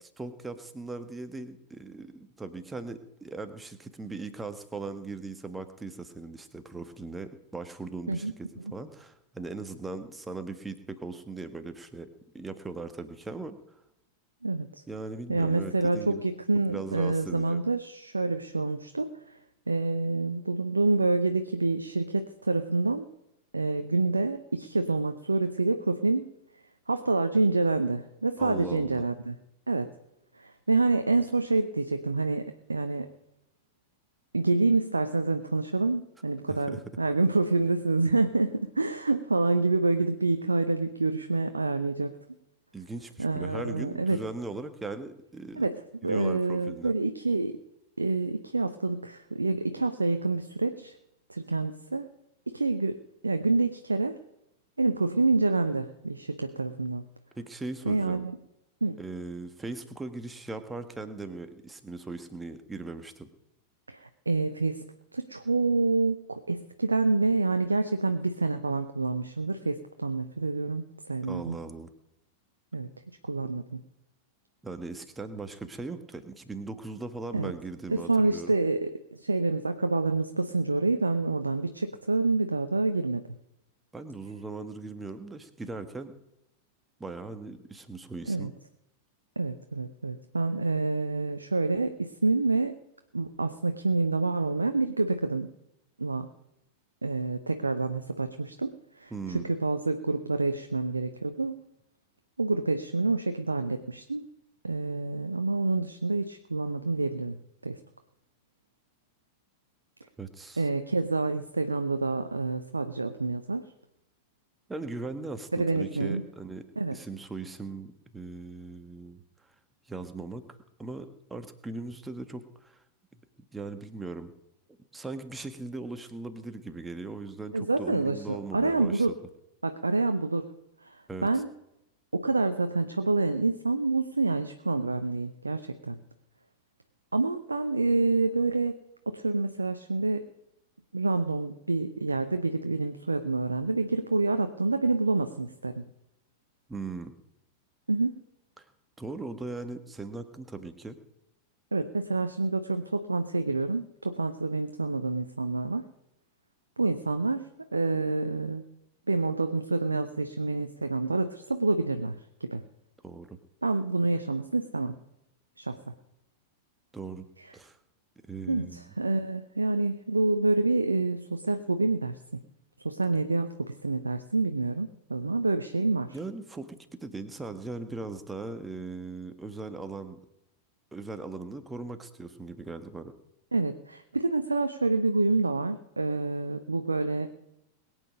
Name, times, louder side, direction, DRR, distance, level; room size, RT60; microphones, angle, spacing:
voice 1, 0.2-13.6 14.9-16.2 16.5-17.6 28.4-29.0 36.5-36.8 42.7-45.6 46.0-46.9 57.3-58.3 59.0-63.3 71.3-71.9 73.4-73.5 74.6-78.6 83.9-86.2 87.0-88.5 99.1-99.5 110.2-110.6 114.7-116.6 116.9-119.2 119.9-120.4 120.8-122.8 123.5-124.3 124.9-129.2 131.1-131.4 146.7-147.1 148.6-148.7 149.0-151.0 163.0-163.4 166.9-167.3 167.5-167.8 168.2-168.9 176.1-180.2 180.9-183.1, right 3 dB, 10° right, 8 dB, 1.5 m, -39 dB
voice 2, 14.4-14.8 15.3-19.4 19.7-23.1 23.5-26.3 26.9-29.4 29.7-29.9 30.4-33.1 34.3-42.1 43.2-44.2 45.6-47.6 48.0-50.9 51.3-52.1 52.5-53.0 53.2-54.2 54.8-57.0 57.8-58.4 58.8-59.0 63.9-64.8 65.1-71.6 72.7-72.9 73.3-73.8 77.3-77.5 77.9-83.2 88.3-88.5 89.4-92.7 93.1-95.5 96.0-96.3 97.0-101.6 102.4-104.3 104.6-107.8 110.6-113.6 115.5-116.2 116.8-117.0 127.5-129.1 129.6-130.5 130.8-131.5 132.1-136.0 137.1-138.8 139.1-140.2 140.9-145.8 147.9-148.2 151.7-155.9 156.8-158.6 159.1-162.6 163.6-165.0 165.6-165.8 168.5-172.4 172.8-176.2 183.5-187.3, right 3 dB, 80° right, 8 dB, 0.8 m, -27 dB
21.5 x 9.0 x 5.2 m, 0.86 s
figure-of-eight pair, 90°, 0 cm